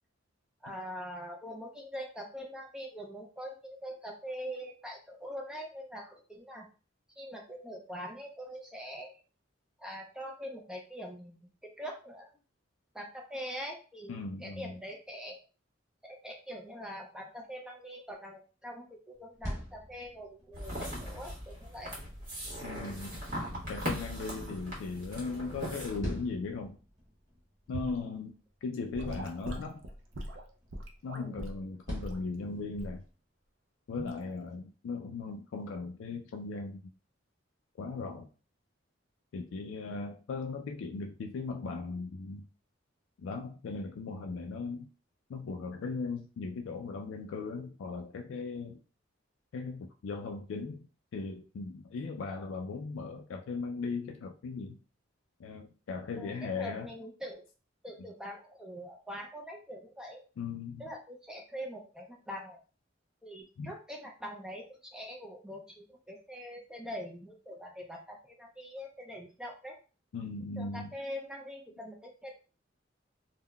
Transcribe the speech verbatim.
À, vừa muốn kinh doanh cà phê Nam Vi vừa muốn có kinh doanh cà phê tại chỗ luôn đấy, nên là tôi tính là khi mà tôi mở quán ấy tôi sẽ à, cho thêm một cái điểm phía trước nữa, bán cà phê ấy, thì Ừ, cái điểm ừ, đấy sẽ sẽ, sẽ kiểu như là bán cà phê mang đi, còn đằng trong thì tôi vẫn bán cà phê ngồi ngồi tại chỗ ấy, kiểu như vậy. cà phê mang đi thì thì nó nó có cái ưu điểm gì biết không? Nó cái chi phí vận hành nó thấp, nó không cần không cần nhiều nhân viên nè, với lại ờ, nó cũng không không cần cái không gian quá rộng, thì chỉ ờ, nó, nó tiết kiệm được chi phí mặt bằng lắm, cho nên là cái mô hình này nó nó phù hợp với nhiều cái chỗ mà đông dân cư á, hoặc là các cái các cái trục giao thông chính. Thì ừ, ý của bà là bà muốn mở cà phê mang đi kết hợp cái gì? Ờ, cà phê Ừ, vỉa kết hợp hè. mình tự tự tự bán ở quán luôn đấy, kiểu như vậy. Ừ, Tức là tôi sẽ thuê một cái mặt bằng, thì trước cái mặt bằng đấy tôi sẽ bố, bố trí một cái xe xe đẩy như kiểu là để bán cà phê mang đi ấy, xe đẩy di động đấy. ừ, Thường cà phê mang đi thì cần một cái xe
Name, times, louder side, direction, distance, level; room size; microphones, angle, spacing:
voice 1, 0.6-6.7 7.2-9.2 9.8-11.4 11.8-12.3 12.9-15.4 16.0-21.9 31.1-31.5 56.2-57.4 57.8-60.2 60.8-62.6 63.2-69.8 70.6-72.3, equal, 5° right, 0.4 m, -43 dB
voice 2, 14.1-14.8 22.6-23.2 23.7-26.8 27.7-29.8 31.0-33.0 33.9-36.8 37.8-38.3 39.3-42.5 43.2-44.9 45.3-48.8 49.5-50.9 51.1-54.8 55.4-56.9 60.4-60.9 63.6-63.7 70.1-70.9, left 4 dB, 85° left, 0.3 m, -38 dB
sound 1, 19.1-33.1, equal, 20° right, 1.4 m, -47 dB
flotador de plastico, 20.5-26.0, equal, 45° right, 1.2 m, -39 dB
Gurgling / Sink (filling or washing) / Liquid, 27.7-28.0 28.9-31.6 32.0-32.3 32.8-33.0 33.9-34.2, right 1 dB, 85° right, 0.5 m, -40 dB
3.6 x 2.1 x 2.2 m
head